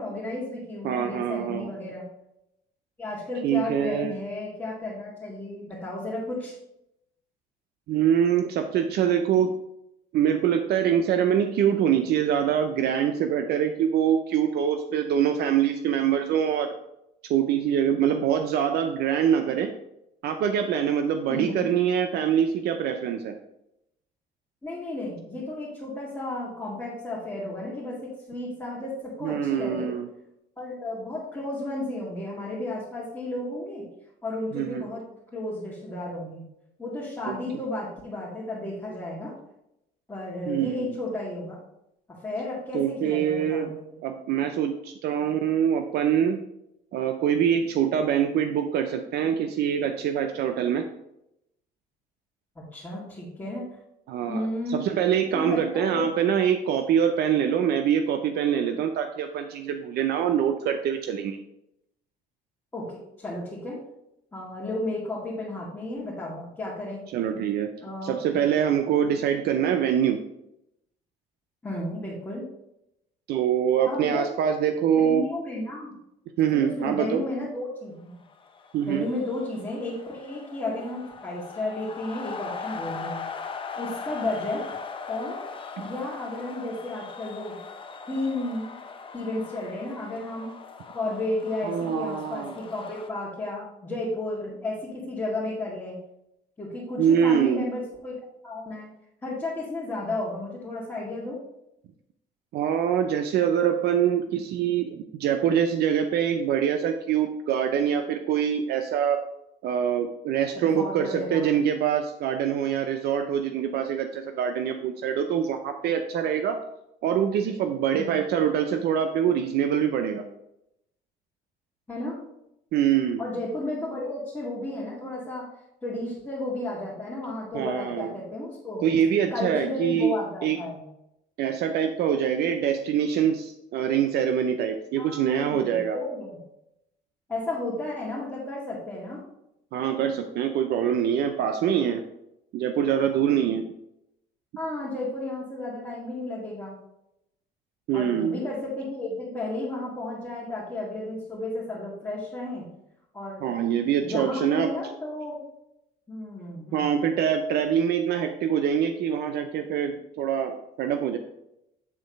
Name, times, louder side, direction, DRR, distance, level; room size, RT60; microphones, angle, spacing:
voice 1, 0.0-2.0 3.0-6.5 21.3-21.7 24.6-29.9 30.6-33.8 34.2-35.0 35.3-36.4 36.8-39.3 40.1-41.6 42.1-43.7 52.7-53.6 54.3-54.8 55.3-56.0 62.7-63.8 64.3-67.0 67.8-68.5 71.6-72.5 73.9-74.3 74.8-75.9 76.5-78.2 78.9-83.5 83.8-84.6 85.1-85.4 85.8-87.6 88.1-88.8 89.1-90.5 90.9-96.0 96.6-98.1 98.4-98.9 99.2-101.4 110.6-111.5 117.9-118.2 121.9-122.2 123.2-125.5 125.8-128.9 129.3-130.9 135.0-136.4 137.3-139.2 144.6-146.8 147.9-152.7 153.1-153.4 154.0-155.5 156.1-157.1, left 2 dB, 15° left, -7 dB, 2.1 m, -33 dB
voice 2, 0.8-1.7 3.4-4.1 7.9-9.5 10.1-16.7 17.3-19.7 20.2-23.4 29.2-30.1 34.5-34.9 37.3-37.4 40.5-41.0 42.7-43.7 44.0-46.4 46.9-50.8 54.1-54.4 54.7-61.4 67.1-67.7 68.0-70.2 73.3-75.2 76.4-77.2 78.7-79.0 85.8-85.9 91.6-92.5 97.0-97.6 102.5-109.2 109.6-116.6 117.0-120.2 122.7-123.2 127.5-128.1 128.8-130.1 130.4-130.6 131.4-136.0 139.7-142.0 142.5-143.6 147.9-148.4 153.4-154.7 156.7-161.2, right 9 dB, 70° right, 7 dB, 0.6 m, -24 dB
sound 1, 78.3-93.1, left 5 dB, 30° left, 0.9 m, -40 dB
8.7 x 3.9 x 5.2 m, 0.83 s
cardioid pair, 110°, 17 cm